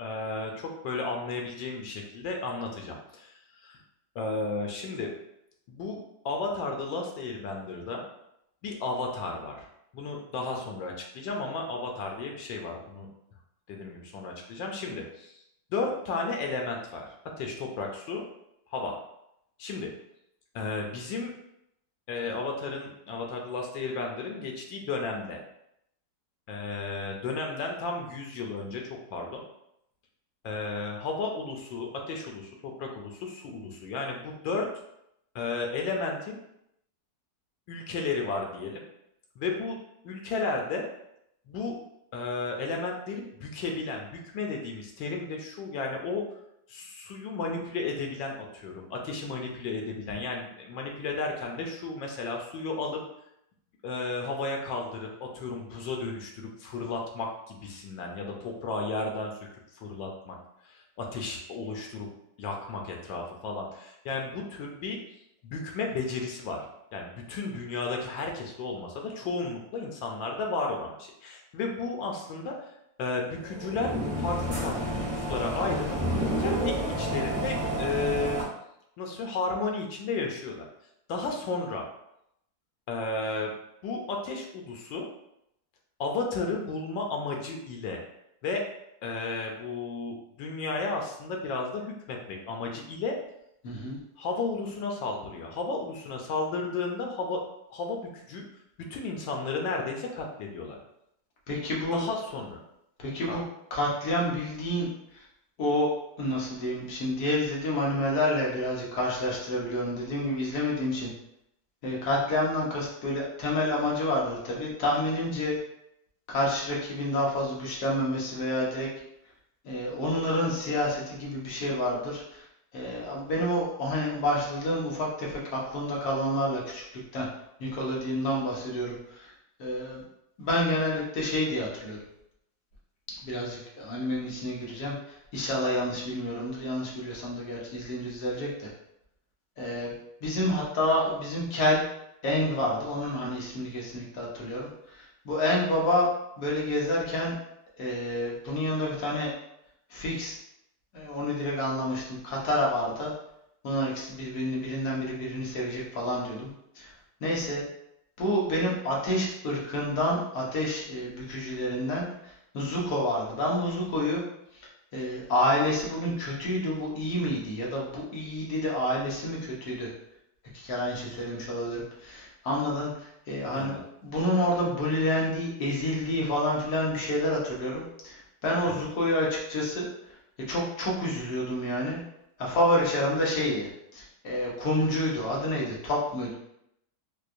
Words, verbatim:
Eee, çok böyle anlayabileceğim bir şekilde anlatacağım. Eee, şimdi bu Avatar: The Last Airbender'da bir avatar var. Bunu daha sonra açıklayacağım ama avatar diye bir şey var. Bunu dediğim gibi sonra açıklayacağım. Şimdi dört tane element var. Ateş, toprak, su, hava. Şimdi e, bizim e, Avatar'ın, Avatar: The Last Airbender'ın geçtiği dönemde, e, dönemden tam yüz yıl önce, çok pardon, e, hava ulusu, ateş ulusu, toprak ulusu, su ulusu. Yani bu dört e, elementin ülkeleri var diyelim. Ve bu ülkelerde bu e, elementleri bükebilen, bükme dediğimiz terim de şu, yani o suyu manipüle edebilen, atıyorum, ateşi manipüle edebilen, yani manipüle derken de şu, mesela suyu alıp e, havaya kaldırıp, atıyorum, buza dönüştürüp fırlatmak gibisinden, ya da toprağı yerden söküp fırlatmak, ateş oluşturup yakmak etrafı falan. Yani bu tür bir bükme becerisi var. Yani bütün dünyadaki herkeste olmasa da çoğunlukla insanlarda var olan bir şey. Ve bu aslında e, bükücüler farklı farklı ayrı kendi içlerinde e, nasıl harmoni içinde yaşıyorlar. Daha sonra e, bu ateş ulusu Avatar'ı bulma amacı ile ve e, bu dünyaya aslında biraz da hükmetmek amacı ile Hı hı. hava ulusuna saldırıyor. Hava ulusuna saldırdığında hava hava bükücü bütün insanları neredeyse katlediyorlar. Peki bu Daha sonra peki bu katliam bildiğin o nasıl diyeyim? Şimdi diğer izlediğim animelerle birazcık karşılaştırabiliyorum. Dediğim gibi izlemediğim için e, katliamdan kasıt böyle temel amacı vardır tabii. Tahminimce karşı rakibin daha fazla güçlenmemesi veya direkt e, onların siyaseti gibi bir şey vardır. Ee, benim o, o hani başladığım ufak tefek aklımda kalanlarla küçüklükten Nickelodeon'dan bahsediyorum. Ee, ben genellikle şey diye hatırlıyorum. Birazcık animenin içine gireceğim. İnşallah yanlış bilmiyorumdur. Yanlış biliyorsam da gerçi izleyince düzelecek de. Ee, bizim hatta bizim kel Aang vardı. Onun hani ismini kesinlikle hatırlıyorum. Bu Aang baba böyle gezerken e, bunun yanında bir tane fix e, onu direkt anlamıştım. Katara vardı. Bunlar ikisi birbirini, birinden biri birini sevecek falan diyordum. Neyse, bu benim ateş ırkından, ateş e, bükücülerinden Zuko vardı. Ben bu Zuko'yu e, ailesi bunun kötüydü, bu iyi miydi? Ya da bu iyiydi de ailesi mi kötüydü? İki kere aynı şey söylemiş olabilirim. Anladın? E, hani bunun orada bullendiği, ezildiği falan filan bir şeyler hatırlıyorum. Ben o Zuko'yu açıkçası e, çok çok üzülüyordum yani. Ya, favori çarım da şeydi. E, kumcuydu. Adı neydi? Top muydu?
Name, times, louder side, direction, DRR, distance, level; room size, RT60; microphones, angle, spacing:
voice 1, 0.0-3.3 3.6-3.8 4.1-5.1 5.7-6.0 6.2-8.0 8.6-9.7 9.9-13.1 13.7-15.3 15.7-17.0 17.4-18.2 18.7-19.0 19.6-19.9 20.5-21.3 22.1-25.4 26.5-29.4 30.4-34.7 35.3-36.4 37.7-38.8 39.4-39.8 40.0-40.8 41.5-41.7 42.1-46.2 46.7-53.0 53.8-59.4 59.7-60.4 60.6-62.1 62.4-65.0 65.4-66.7 66.9-72.5 73.0-73.9 74.2-76.0 76.4-78.4 79.0-80.7 81.1-81.9 82.9-83.5 83.8-85.1 86.0-88.0 88.4-88.6 89.0-93.1 94.2-97.4 97.7-98.4 98.9-100.8 101.9-102.6 103.3-103.4 173.5-173.8 178.7-178.8, left 3 dB, 85° left, 1 dB, 1.4 m, -33 dB
sound 1, 73.4-78.4, equal, 25° right, 1.0 m, -30 dB
voice 2, 93.6-94.0 101.5-102.0 103.0-103.4 103.7-104.9 105.1-105.3 105.6-105.9 106.2-111.1 111.8-115.6 116.3-118.9 119.6-122.4 122.7-127.3 127.6-129.3 129.6-130.0 130.4-132.0 133.2-138.7 139.6-139.9 140.2-141.8 142.2-146.1 146.4-147.3 147.8-149.3 149.9-150.4 150.9-153.1 153.6-156.5 156.7-156.9 157.2-157.6 158.2-164.2 164.5-169.9 170.5-179.8 180.5-182.0 182.4-186.3, left 1 dB, 60° left, -3 dB, 1.4 m, -29 dB
4.5 x 2.3 x 2.5 m, 0.78 s
omnidirectional pair, 2.0 m